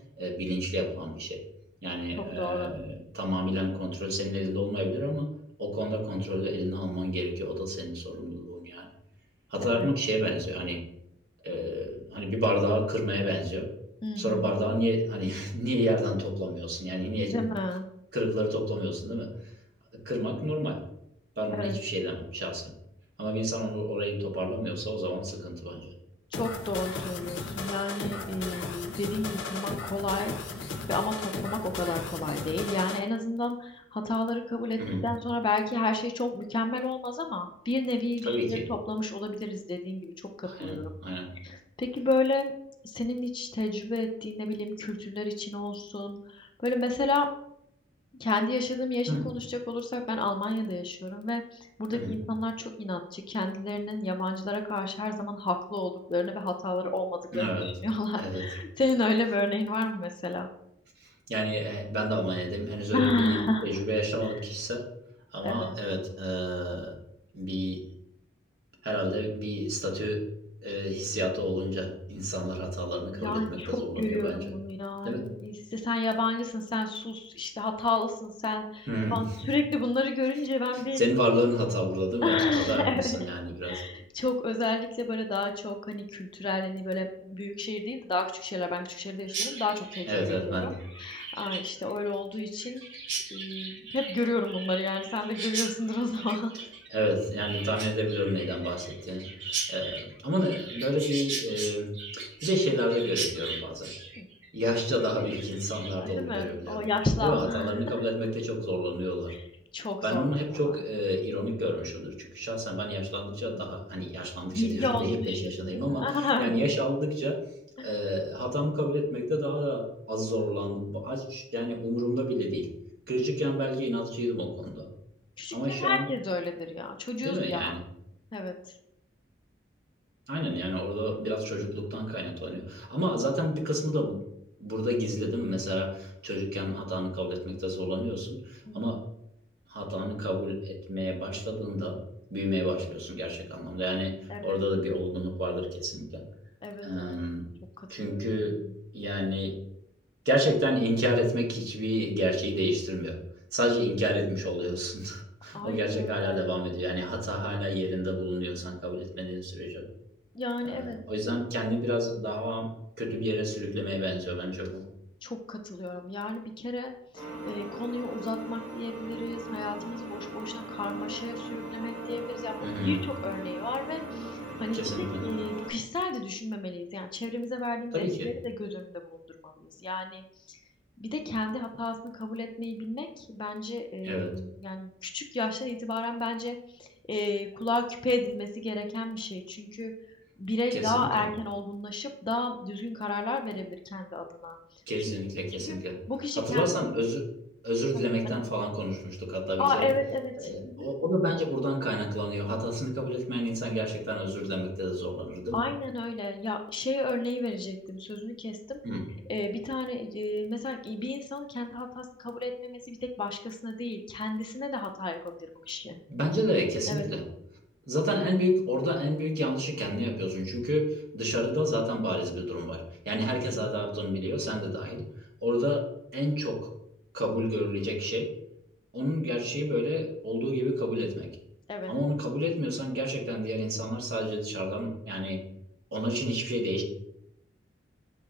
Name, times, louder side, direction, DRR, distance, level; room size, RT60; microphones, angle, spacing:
voice 1, 0.2-1.4 1.8-5.3 5.6-8.9 9.5-10.8 11.4-13.6 14.2-17.3 18.1-19.3 20.0-20.8 21.4-22.7 23.2-25.9 34.8-35.0 38.2-38.6 40.4-41.3 49.1-49.2 51.9-52.1 57.3-57.7 58.2-58.4 61.3-64.8 65.3-66.9 67.3-67.8 68.8-70.2 70.6-74.4 75.0-75.2 78.9-79.2 80.7-83.8 90.1-90.8 96.9-99.2 99.7-103.9 104.5-106.9 107.2-109.3 110.0-117.4 117.8-122.7 123.1-124.9 125.5-126.1 127.2-127.8 130.3-134.2 134.6-139.0 139.7-142.0 142.3-144.1 144.4-146.2 146.8-147.5 147.9-148.6 148.9-149.5 150.2-153.2 153.5-159.8 160.6-162.7 163.0-164.8 172.6-173.0 174.7-175.3 177.9-178.3 184.0-184.3 190.7-191.2 194.9-196.0 196.3-197.2 197.6-199.9 200.4-205.6 208.8-209.0 216.1-217.2 217.9-225.0 225.4-225.8 226.1-226.6 227.1-228.3 228.9-231.3 231.9-235.4 235.9-236.8, equal, 60° right, 1 dB, 1.0 m, -30 dB
voice 2, 2.1-2.8 9.7-9.9 14.0-14.6 17.3-17.8 21.6-21.8 26.3-40.9 41.4-42.5 42.8-47.3 48.1-60.5 62.9-63.8 64.2-64.4 65.4-65.7 73.2-81.0 82.2-83.2 83.6-90.7 91.0-92.9 93.3-96.6 104.2-104.3 106.0-107.7 109.3-109.4 109.7-110.7 114.5-116.7 117.8-117.9 125.4-127.8 128.3-128.5 138.7-139.1 144.3-144.6 146.6-147.2 147.8-148.2 148.6-148.7 154.2-154.3 155.5-156.4 160.3-161.0 165.2-180.6 181.0-189.9 190.4-194.6 195.6-195.8 196.1-197.0 197.9-198.4 199.6-200.9 205.5-208.8 209.3-215.2 215.7-216.0 216.9-217.1 223.5-223.7 231.7-231.9, left 2 dB, 25° left, 6 dB, 0.3 m, -32 dB
sound 1, 26.3-33.0, left 4 dB, 85° left, 0.5 m, -36 dB
Chirp tweet, 89.3-106.1, right 5 dB, 85° right, 0.8 m, -38 dB
sound 2, 167.2-175.7, right 2 dB, 30° right, 1.0 m, -39 dB
7.2 x 2.9 x 2.4 m, 0.77 s
head